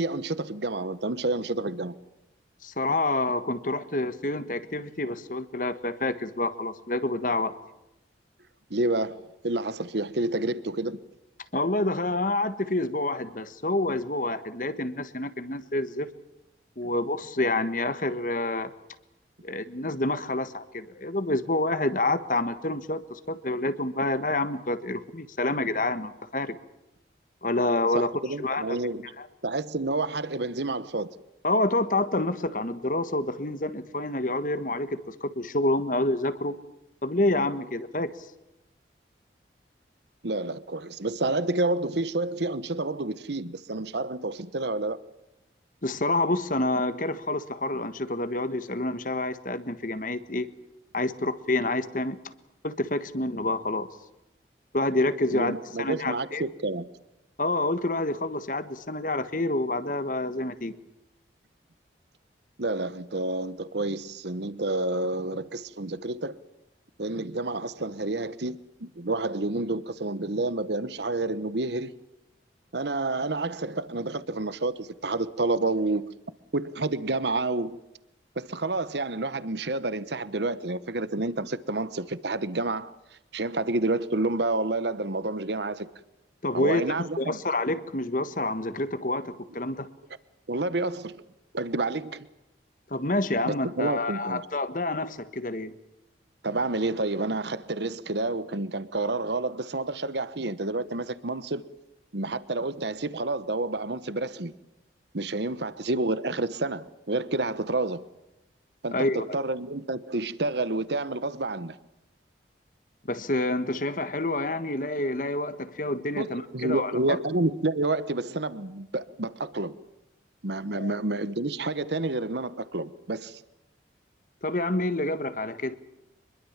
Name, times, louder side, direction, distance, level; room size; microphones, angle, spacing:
voice 1, 0.0-1.9 8.7-11.0 27.9-29.0 29.4-31.1 40.2-45.0 55.3-56.9 62.6-66.4 67.0-71.9 72.7-76.1 76.5-77.8 78.3-82.9 83.3-85.9 86.5-87.4 90.5-91.2 91.5-92.3 93.4-94.4 96.4-101.7 102.1-104.5 105.1-108.0 108.8-111.8 116.2-119.8 120.4-123.4, right 2 dB, 70° right, 1.2 m, -29 dB
voice 2, 2.6-7.5 11.5-16.1 16.8-18.7 19.4-26.6 27.4-28.1 28.4-28.8 29.2-29.3 31.4-36.5 37.0-38.3 45.8-50.5 50.9-52.2 52.6-53.9 54.7-56.4 57.4-60.8 86.4-86.8 87.2-89.9 92.9-95.7 108.9-109.4 113.0-117.2 120.7-120.9 124.4-125.7, left 2 dB, 45° left, 1.5 m, -28 dB
25.0 x 22.0 x 7.4 m
head